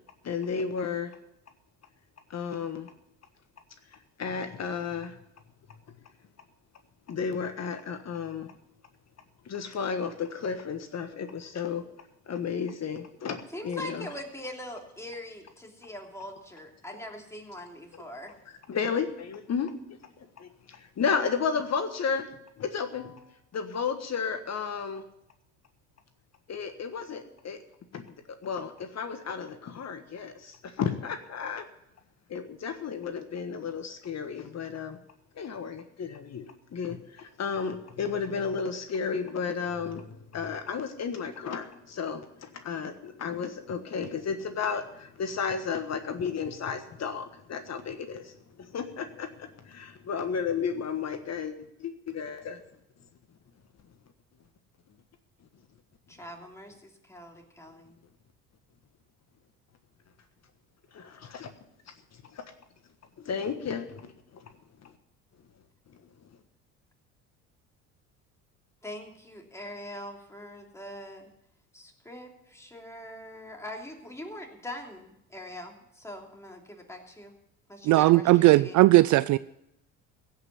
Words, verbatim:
and they were um, at uh, they were at uh, um, just flying off the cliff and stuff. It was so amazing. Seems like know. It would be a little eerie to see a vulture. I've never seen one before. Bailey? Mm-hmm. No, well, the vulture, it's open. The vulture, um, it, it wasn't, it, well, if I was out of the car, yes. It definitely would have been a little scary, but, um, hey, how are you? Good, how are you? Good. Um, it would have been a little scary, but um, uh, I was in my car, so uh, I was okay, because it's about the size of like a medium-sized dog. That's how big it is. But I'm going to mute my mic. I, you guys. Travel Mercies, Kelly, Kelly. Thank you. Thank you, Ariel, for the scripture. Are you you weren't done, Ariel? So I'm gonna give it back to you. No, I'm I'm good. I'm good, Stephanie.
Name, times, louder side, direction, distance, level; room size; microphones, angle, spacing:
voice 1, 0.2-1.2 2.3-2.9 3.9-5.2 7.1-8.5 9.4-11.8 12.3-14.1 18.7-22.3 22.6-25.0 26.5-27.6 27.9-31.6 32.3-35.0 35.3-36.5 36.7-52.6 60.9-61.5 62.1-62.4 63.2-64.5 64.8-64.9, left 6 dB, 40° left, 1.5 m, -33 dB
voice 2, 13.5-18.3 56.1-57.9 68.8-71.3 71.7-77.4 77.7-78.8, left 1 dB, 5° left, 3.1 m, -42 dB
voice 3, 77.9-79.4, right 18 dB, 50° right, 0.5 m, -18 dB
16.0 x 5.9 x 9.8 m
hypercardioid pair, 70°, 39 cm